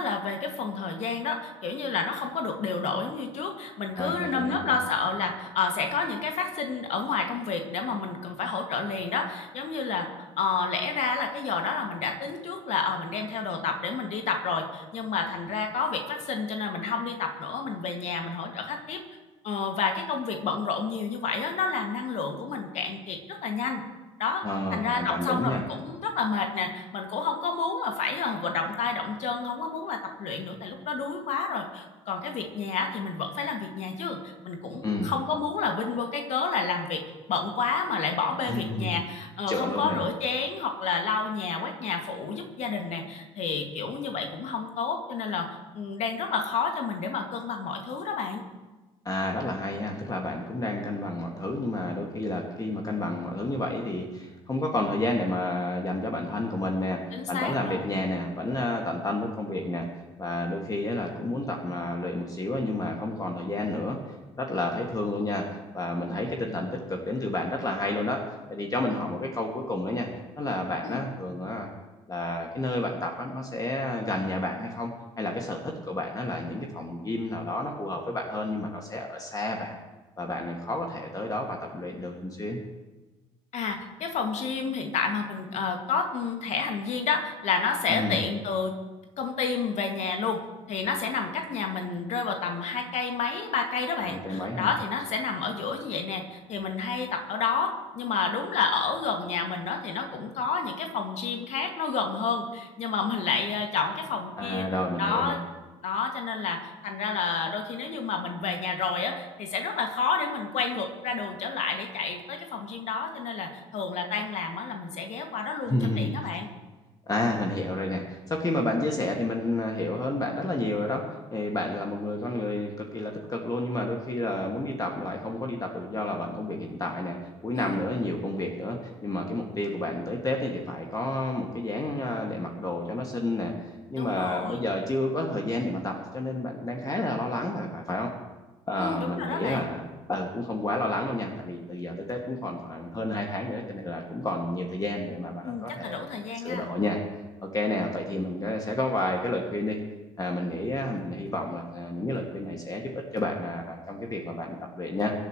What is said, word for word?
là về cái phần thời gian đó, kiểu như là, nó không có được điều độ giống như trước. Mình cứ À, mình nơm nớp lo hiểu. sợ là, ờ, sẽ có những cái phát sinh ở ngoài công việc để mà mình cần phải hỗ trợ liền đó. Giống như là, ờ, lẽ ra là cái giờ đó là mình đã tính trước là, ờ, mình đem theo đồ tập để mình đi tập rồi, nhưng mà thành ra có việc phát sinh cho nên mình hông đi tập nữa, mình về nhà mình hỗ trợ khách tiếp. Ờ, và cái công việc bận rộn nhiều như vậy á, nó làm năng lượng của mình cạn kiệt rất là nhanh. Đó, Ờ, thành ra hoàn tập toàn xong đúng rồi mình nha. cũng rất là mệt nè, mình cũng hông có muốn là phải, ờ, vừa động tay động chân, hông có muốn là tập luyện nữa tại lúc đó đuối quá rồi. Còn cái việc nhà á thì mình vẫn phải làm việc nhà chứ, mình cũng không Ừm. có muốn là vin vô cái cớ là làm việc bận quá mà lại bỏ bê việc nhà, ờ, Chuẩn không luôn có rửa nè. chén hoặc là lau nhà, quét nhà phụ giúp gia đình nè, thì, kiểu như vậy, cũng hông tốt. Cho nên là, ừm, đang rất là khó cho mình để mà cân bằng mọi thứ đó bạn. À, rất là hay ha, tức là bạn cũng đang cân bằng mọi thứ, nhưng mà đôi khi là khi mà cân bằng mọi thứ như vậy thì không có còn thời gian để mà dành cho bản thân của mình nè. Chính Bạn vẫn xác làm việc rồi. nhà nè, vẫn, a, tận tâm với công việc nè, và đôi khi á là cũng muốn tập, à, luyện một xíu á, nhưng mà không còn thời gian nữa, rất là thấy thương luôn nha. Và mình thấy cái tinh thần tích cực đến từ bạn rất là hay luôn đó. Vậy thì cho mình hỏi một cái câu cuối cùng nữa nha, đó là bạn á, Ừm. thường á là cái nơi bạn tập á, nó sẽ gần nhà bạn hay không? Hay là cái sở thích của bạn á là những cái phòng gym nào đó nó phù hợp với bạn hơn nhưng mà nó sẽ ở xa bạn, và bạn khó có thể tới đó và tập luyện được thường xuyên? À, cái phòng gym hiện tại mà mình, ờ, có, ừm, thẻ thành viên đó là nó sẽ Ừm. tiện từ công ty mình về nhà luôn, thì nó sẽ nằm cách nhà mình rơi vào tầm hai cây mấy, ba cây đó bạn. hai cây mấy Đó, ha. thì nó sẽ nằm ở giữa như vậy nè, thì mình hay tập ở đó. Nhưng mà đúng là ở gần nhà mình á thì nó cũng có những cái phòng gym khác nó gần hơn, nhưng mà mình lại, ờ, chọn cái phòng kia. À, rồi, mình hiểu Đó, nè. đó, cho nên là thành ra là đôi khi nếu như mà mình về nhà rồi á thì sẽ rất là khó để mình quay ngược ra đường trở lại để chạy tới cái phòng gym đó, cho nên là thường là tan làm á là mình sẽ ghé qua đó luôn cho tiện á bạn. À, mình hiểu rồi nè. Sau khi mà bạn chia sẻ thì mình, à, hiểu hơn bạn rất là nhiều rồi đó. Thì bạn là một người con người cực kỳ là tích cực luôn, nhưng mà đôi khi là muốn đi tập lại không có đi tập được do là bận công việc hiện tại nè, cuối năm Ừm. nữa nhiều công việc nữa. Nhưng mà cái mục tiêu của bạn tới Tết thì phải có một cái dáng, a, để mặc đồ cho nó xinh nè, nhưng Đúng mà bây rồi. giờ chưa có thời gian để mà tập cho nên bạn đang khá là lo lắng phải phải phải hông? Ừm, Ờ, đúng mình rồi đó nghĩ bạn. là, ừ, cũng không quá lo lắng đâu nha, tại vì từ giờ tới Tết cũng còn khoảng hơn hai tháng nữa cho nên là cũng còn nhiều thời gian để mà bạn Ừm, có chắc là thể đủ thời gian sửa ha. đổi nha. Ô kê nè, vậy thì mình có sẽ có vài cái lời khuyên đi. À, mình nghĩ á, mình hy vọng là, à, những cái lời khuyên này sẽ giúp ích cho bạn, à, trong cái việc mà bạn tập luyện nha.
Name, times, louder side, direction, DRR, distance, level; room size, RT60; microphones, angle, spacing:
voice 1, 0.0-10.1 10.4-19.0 19.4-23.8 24.2-24.4 24.7-37.0 37.3-45.5 45.7-48.4 57.1-57.9 70.8-71.0 83.5-88.7 89.2-90.4 90.7-104.7 105.0-105.4 105.8-116.5 127.5-127.8 133.9-134.6 138.8-139.6 145.4-146.7, left 5 dB, 50° left, 4 dB, 2.3 m, -30 dB
voice 2, 4.0-4.8 24.4-25.6 34.8-35.1 38.5-39.0 39.5-40.0 49.0-57.0 57.3-59.9 60.2-64.0 64.4-65.4 65.7-68.2 68.5-70.1 70.4-71.7 72.1-74.9 75.2-79.8 80.2-82.6 87.9-88.2 94.0-94.7 104.4-105.4 115.7-116.1 117.1-121.0 121.3-127.2 127.4-138.1 138.7-139.8 140.1-146.0 146.4-147.0 147.4-149.8 150.2-155.1, left 2 dB, 25° left, 1 dB, 2.2 m, -30 dB
24.5 x 11.5 x 3.3 m, 1.2 s
figure-of-eight pair, 50°, 15 cm